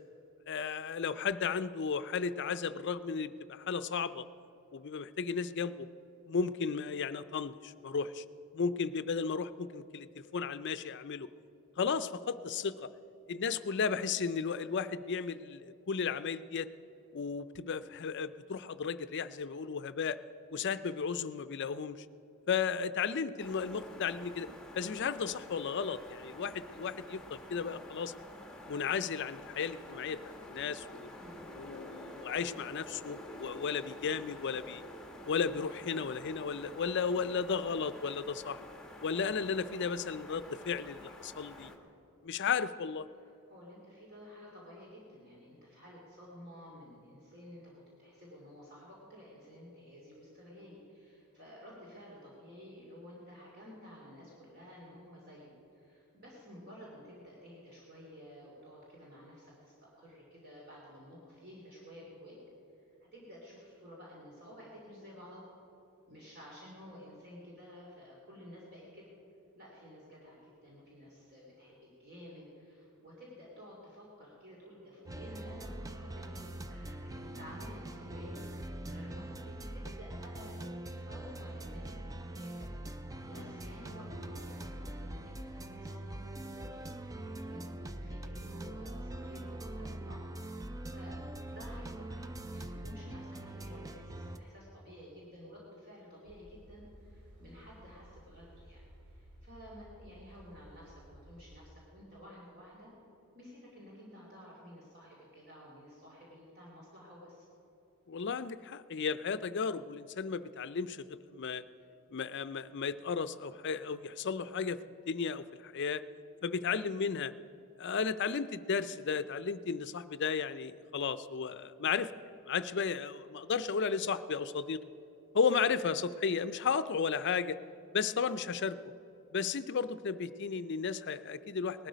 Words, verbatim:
آآ لو حد عنده حالة عزا بالرغم من إن بتبقى حالة صعبة وبيبقى محتاج الناس جنبه، ممكن ما يعني أطنّش ما أروحش، ممكن ب بدل ما أروح ممكن ك التليفون على الماشي أعمله، خلاص فقدت الثقة. الناس كلّها باحس إن الوا الواحد بيعمل كل العمايل ديّة وبتبقى في ه بتروح أدراج الرياح زي ما بيقولوا هباء، وساعة ما بيعوزهم ما بيلاقوهمش، فاتعلّمت الم الموقف ده علّمني كده، بس مش عارف ده صح والّا غلط، يعني الواحد الواحد يفضل كده بقى خلاص منعزل عن الحياة الاجتماعية بتاعة الناس و وعايش مع نَفْسه و ولا بيجامل ولا بي ولا بيروح هنا ولا هنا والّا والّا والّا ده غلط والّا ده صح، والّا أنا اللي أنا فيه ده مثلًا رَد فعل للي حصل لي، مش عارف والله. هو اللي أنت فيه ده حاجة طبيعية جدًا، يعني أنت في حالة صدمة من إنسان أنت كنت بتحسبه إن هو صاحبك وطلع إنسان انتهازي واستغلالي، فرَد فعل طبيعي اللي هو أنت حكمت على الناس كلّها إن هم زيه، بس مجرد ما تبدأ تهدى شوية وتقعد كده مع نفسك تستقر كده بعد ما الموقف يهدى شوية جواك، هتبدأ تشوف الصورة بقى إن الصوابع أكيد مش زي بعضها، مش عشان هو إنسان كده فكل الناس بقت كده، لأ في ناس جدعة جدًا وفي ناس بتحب تجامل، وتبدأ تقعد تفكّر كده تقول ده فلان ده كان كان تعامله كويس من الموقف، فتبدأ بقى تدوّر الناس اللي ناس حلوة إحساس طبيعي جدًا ورَد فعل طبيعي جدًا من حد حَس بغدر يعني. فما ت يعني هوِّن على نَفْسك وما تلومش نَفْسك، وأنت واحدة، واحدة مسيرك إنّك أنت هتعرف مين الصاحب الجدع ومين الصاحب اللي بتاع المصلحة وبس. والله عندِك حق، هي الحياة تجارب والإنسان ما بيتعلّمش غير لمّا ما ما ما يتقرص أو ح أو يحصل له حاجة في الدنيا أو في الحياة فبيتعلّم منها. أنا اتعلّمت الدرس ده، اتعلّمت إن صاحبي ده يعني خلاص هو معرفة يعني ما عادش بقى ما أقدرش أقول عليه صاحبي أو صديقي، هو معرفة سطحية مش هاقاطعه ولا حاجة، بس طبعًا مش هاشاركه. بس أنتِ برضُك نبهتيني إن الناس ه أكيد الواحد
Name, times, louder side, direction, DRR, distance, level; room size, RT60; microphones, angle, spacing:
voice 1, 0.5-4.2 4.7-5.9 6.3-8.2 8.5-11.3 11.8-12.9 13.3-16.7 17.1-20.2 20.5-22.1 22.5-24.5 24.7-28.1 28.7-31.1 31.5-34.8 35.3-38.6 39.0-41.7 42.2-43.1 83.3-83.4 108.1-111.6 112.1-114.8 115.1-116.0 116.4-117.3 117.8-122.1 122.5-124.8 125.3-127.6 127.9-128.8 129.3-131.9, left 6 dB, 50° left, 13 dB, 0.5 m, -34 dB
sound 1, 23.4-41.8, left 1 dB, 5° left, 1.2 m, -49 dB
voice 2, 31.1-31.5 43.2-43.3 43.5-62.4 63.1-65.5 66.1-69.1 69.5-90.3 90.9-98.8 99.1-102.9 103.3-107.5, equal, 45° right, -4 dB, 2.9 m, -52 dB
sound 2, 75.1-94.4, right 1 dB, 15° right, 0.4 m, -43 dB
sound 3, 96.2-101.7, equal, 75° right, 2.9 m, -56 dB
19.0 x 12.0 x 5.1 m, 2.9 s
head